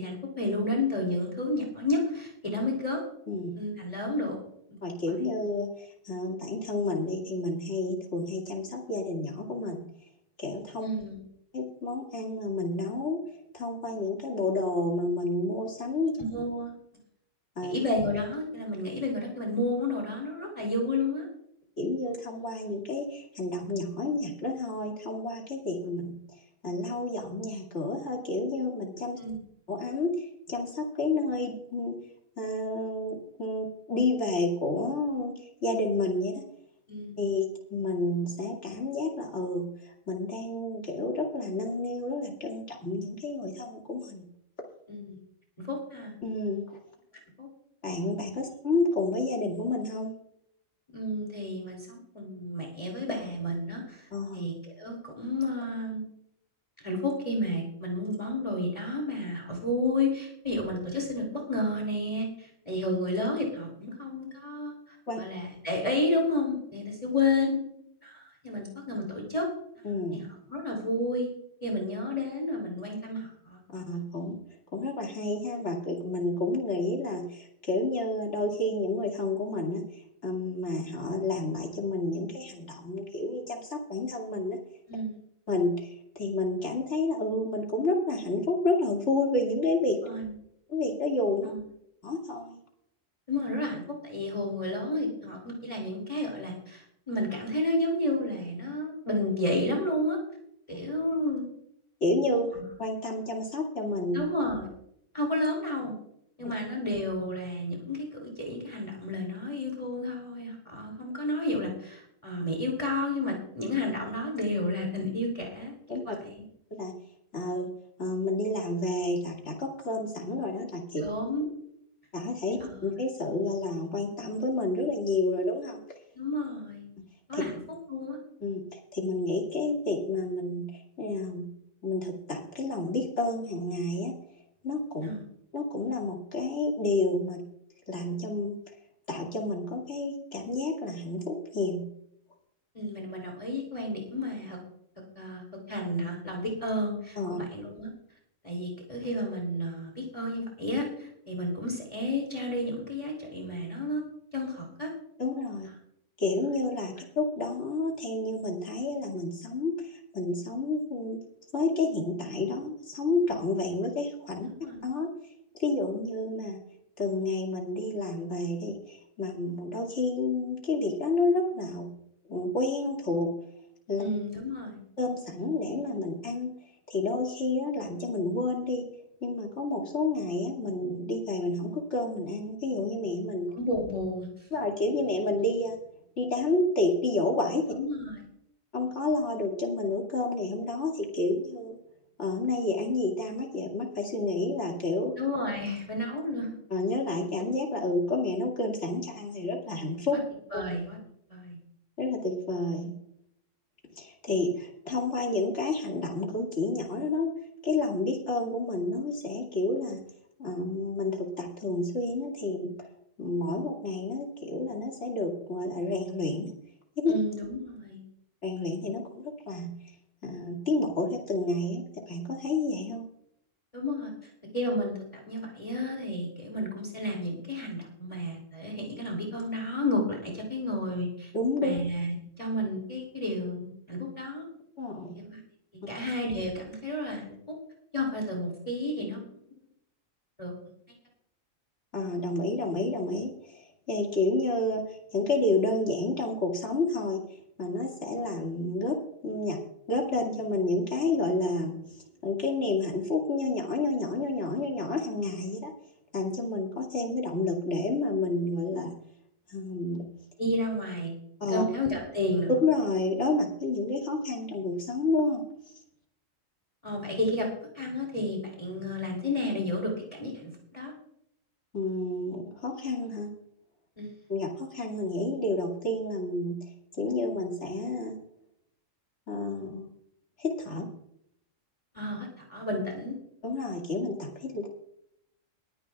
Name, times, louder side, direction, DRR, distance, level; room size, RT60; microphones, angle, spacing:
voice 1, 0.0-3.0 3.5-4.4 4.7-4.8 5.2-5.3 10.8-11.2 16.2-16.7 17.7-21.3 29.2-29.3 36.9-37.2 44.9-45.2 45.6-46.1 47.4-47.5 50.9-54.1 54.3-56.0 56.8-67.6 68.0-69.5 70.1-71.3 71.6-73.6 84.9-85.1 90.1-90.3 91.5-91.6 93.3-100.2 100.7-101.5 102.5-102.6 104.1-104.7 105.1-105.9 106.4-116.4 121.0-121.5 122.6-122.7 126.1-126.9 127.3-127.5 127.9-128.2 135.0-135.2 142.7-144.6 145.1-145.4 145.7-147.9 148.4-154.0 154.3-154.9 164.6-164.8 174.0-174.8 183.5-184.3 187.7-188.2 195.2-196.6 200.5-201.0 201.3-201.6 217.1-218.0 223.7-225.0 225.3-231.3 231.6-234.4 235.1-235.4 235.9-237.3 237.9-239.2 240.4-240.5 260.4-261.1 261.5-262.5 266.8-267.5 267.7-270.9 274.0-274.1 281.9-283.2, left 1 dB, 25° left, -1 dB, 2.9 m, -31 dB
voice 2, 3.3-3.6 4.8-9.8 10.4-10.9 11.5-13.2 13.5-16.2 17.6-17.7 21.8-26.1 26.6-29.2 29.7-30.1 30.5-32.0 32.4-36.4 37.2-37.4 37.7-44.2 46.2-46.8 47.8-50.1 54.1-54.5 65.1-65.2 69.8-70.2 73.7-74.4 74.7-84.6 85.5-85.9 86.2-90.0 90.7-91.5 92.0-92.6 100.7-100.8 102.0-102.5 102.8-104.2 115.9-116.1 116.7-116.9 117.3-117.7 118.0-121.0 122.1-125.8 127.3-127.4 128.4-128.6 128.9-130.7 131.0-131.5 131.8-134.1 134.6-135.1 135.5-137.4 137.9-138.6 139.1-141.8 147.2-147.4 155.2-155.7 156.2-161.2 161.5-164.5 164.8-165.1 165.6-166.6 167.0-171.9 172.3-173.3 173.9-174.0 175.0-176.5 176.9-178.8 179.2-183.5 184.5-185.8 186.2-187.6 188.7-191.8 192.2-195.1 196.7-200.2 200.5-200.6 202.0-202.9 204.0-207.3 207.6-210.0 210.4-212.7 213.2-216.5 217.0-217.1 218.4-219.7 220.2-223.1 231.3-231.8 234.8-235.2 241.9-244.8 245.1-247.2 247.6-249.0 249.2-249.6 249.9-251.8 252.2-255.7 256.1-258.9 259.5-260.1 261.4-261.6 262.6-265.4 271.7-273.3 274.3-276.6 277.0-278.2 279.3-279.9 280.4-280.9 283.4-284.7, left 2 dB, 60° left, 0 dB, 2.7 m, -30 dB
22.0 x 10.0 x 2.4 m, 0.73 s
omnidirectional pair, 1.4 m